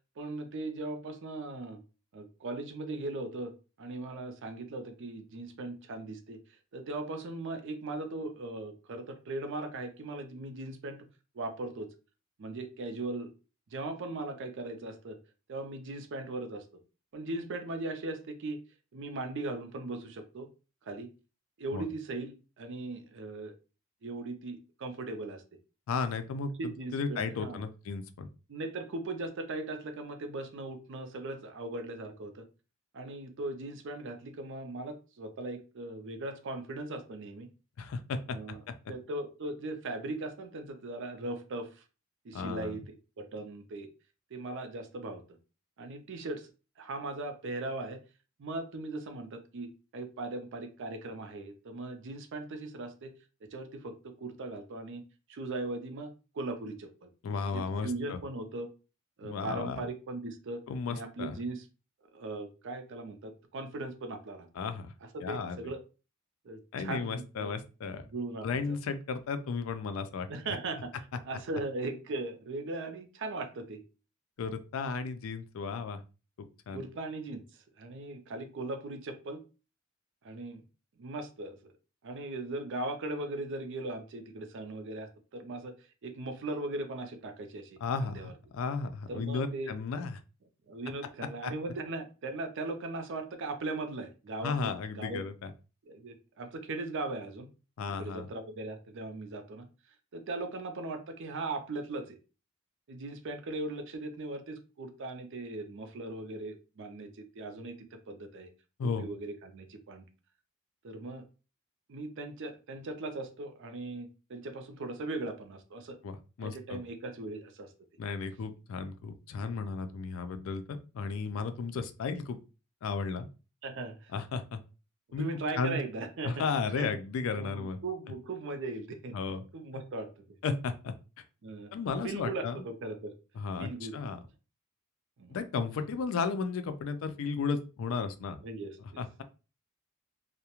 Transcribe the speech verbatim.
पण ते जेव्हापासनं अ, कॉलेजमध्ये गेलो होतो आणि मला सांगितलं होतं, की जीन्स पॅन्ट छान दिसते. तर तेव्हापासून मग एक माझा तो अ, खरं तर ट्रेडमार्क आहे, की मला मी जीन्स पॅन्ट वापरतोच. म्हणजे कॅज्युअल जेव्हा पण मला काही करायचं असतं, तेव्हा मी जीन्स पॅन्टवरच असतो. पण जीन्स पॅन्ट माझी अशी असते, की मी मांडी घालून पण बसू शकतो खाली. एवढी हो. ती सैल आणि अ, एवढी ती कम्फर्टेबल असते. हां, नाहीतर मग अशी जीन्स किती पॅन्ट टाईट होतं हां. ना जीन्स पण. नाहीतर खूपच जास्त टाईट असलं का मग ते बसणं, उठणं सगळंच अवघडल्यासारखं होतं. आणि तो जीन्स पॅन्ट घातली का मग मलाच स्वतःला एक अ, वेगळाच कॉन्फिडन्स असतो नेहमी. अ, तर तो तो जे फॅब्रिक असतं ना त्यांचं ते जरा रफ-टफ ती शिलाई, हां. ते बटन ते, ते मला जास्त भावतं. आणि टी-शर्ट्स हा माझा पेहरावा आहे. मग तुम्ही जसं म्हणतात, की काही पारंपरिक कार्यक्रम आहे, तर मग जीन्स पॅन्ट तशीच असते. त्याच्यावरती फक्त कुर्ता घालतो आणि शूजऐवजी मग कोल्हापुरी चप्पल. वाह! म्हणजे वाह! फ्युजन मस्त. पण होतं, अ, वाह! वाह! पारंपरिक पण दिसतं खूप आणि आपली मस्त. जीन्स अ, काय त्याला म्हणतात कॉन्फिडन्स पण आपला राहतो. आहा! असं क्या ते बात है! सगळं अ, नाही, नाही. छान मस्त, अ, मस्त. जुळून आणायचं ट्रेंड असतं. सेट करताय तुम्ही पण मला असं वाटतंय. असं एक अ, वेगळं आणि छान वाटतं ते. कुर्ता आणि जीन्स. वाह! वाह! खूप छान. कुर्ता आणि जीन्स आणि खाली कोल्हापुरी चप्पल आणि मस्त असं. आणि जर गावाकडे वगैरे जर गेलो आमच्या तिकडे सण वगैरे असतात, तर मग असं एक मफलर वगैरे पण असे टाकायचे असे आहाहा! खांद्यावरती. आहाहा! तर मग विनोद ते खन्ना. विनोद खन्ना आणि मग त्यांना त्यांना त्या लोकांना असं वाटतं की आपल्यामधला आहे, हां, हां. गावातला आहे. अगदी गावात खरं. आमचं खेडेच गाव आहे अजून. हां, तिकडे हां. जत्रा वगैरे असते तेव्हा मी जातो ना, तर त्या लोकांना पण वाटतं की हा आपल्यातलाच आहे. ते जीन्स पॅन्टकडे एवढं लक्ष देत नाही. वरतीच कुर्ता आणि ते मफलर वगैरे बांधण्याची ती अजूनही तिथे पद्धत आहे. टोपी हो. वगैरे घालण्याची पण. तर मग मी त्यांच्या त्यांच्यातलाच असतो आणि त्यांच्यापासून थोडासा वेगळा पण असतो. असं वाह! ॲट अ मस्त. टाईम एकाच वेळी असं असतं ते. नाही, नाही. खूप छान, खूप छान म्हणालात तुम्ही ह्याबद्दल तर आणि मला तुमचं स्टाईल खूप आवडला. तुम्ही तुम्ही खूप ट्राय करा छान एकदा. हां, अरे अगदी करणार मग. खूप खूप मजा येईल ते. हो. खूप मस्त वाटतं ते. हं. तर मला असं फील गुड असतो वाटतं तो खरं तर. हां, फील गुड. अच्छा. हं. ते कम्फर्टेबल झालं म्हणजे कपडे तर फील गुडच होणारच ना. Yes, yes.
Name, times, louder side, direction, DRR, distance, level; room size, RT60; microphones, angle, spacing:
voice 1, 0.2-1.8 2.1-6.4 6.7-11.1 11.3-11.9 12.4-13.3 13.7-15.2 15.5-16.7 17.1-18.6 18.9-20.5 20.8-21.1 21.6-23.5 24.0-25.4 26.6-27.6 28.5-32.4 32.9-37.5 38.3-38.6 38.9-41.8 42.2-43.9 44.3-45.2 45.8-46.5 46.8-48.0 48.4-53.1 53.5-55.0 55.3-57.1 57.5-58.7 59.2-60.6 60.9-61.6 62.1-64.5 65.1-65.8 66.4-67.5 68.1-68.8 70.3-71.0 71.2-73.8 76.7-79.4 80.2-80.6 81.0-81.7 82.0-85.7 86.0-88.3 89.1-89.7 90.7-95.2 95.9-97.5 98.0-99.7 100.1-102.2 102.9-108.5 108.8-110.1 110.8-111.2 111.9-116.0 116.4-117.7 123.6-124.1 125.1-126.4 126.8-126.9 127.3-129.1 129.5-130.4 131.4-131.7 132.0-133.1 133.6-134.0 135.2-135.4 138.4-139.0, right 2 dB, 60° right, 6 dB, 0.5 m, -39 dB
voice 2, 25.9-28.3 37.8-38.4 42.3-42.8 57.2-58.2 59.2-59.8 60.7-61.4 64.6-64.9 65.2-65.6 66.7-68.0 68.4-70.3 74.4-76.0 76.4-76.8 87.8-90.2 91.4-91.5 94.4-95.5 97.8-98.3 108.8-109.1 116.0-116.8 118.0-122.4 122.8-123.3 124.1-124.6 125.1-125.3 125.6-125.8 126.2-127.8 129.1-129.4 130.4-130.9 131.7-132.6 133.4-134.2 135.3-138.4 139.0-139.2, left 5 dB, 70° left, 10 dB, 0.3 m, -34 dB
2.3 x 2.1 x 2.9 m, 0.33 s
head